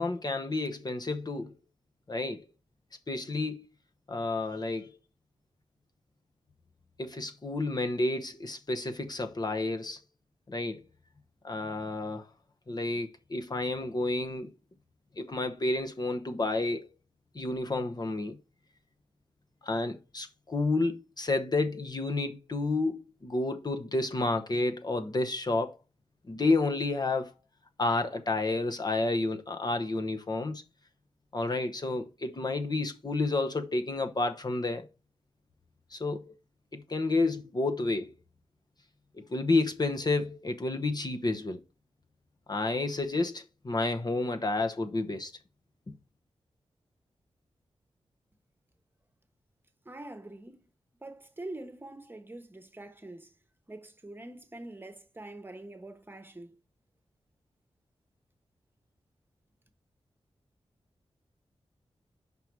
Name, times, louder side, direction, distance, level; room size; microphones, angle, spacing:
voice 1, 0.0-1.5 2.1-2.5 3.1-3.6 4.1-4.9 7.0-10.0 10.5-10.8 11.4-12.2 12.7-14.5 15.2-16.9 17.3-18.4 19.6-25.7 26.3-27.3 27.8-30.6 31.3-34.9 35.9-36.3 36.7-38.1 39.1-41.6 42.5-45.3, left 2 dB, 40° left, 1.0 m, -30 dB
voice 2, 49.8-50.6 51.0-53.3 53.7-56.6, right 2 dB, 20° right, 1.1 m, -44 dB
5.7 x 5.4 x 4.6 m
wide cardioid pair, 85°, 10 cm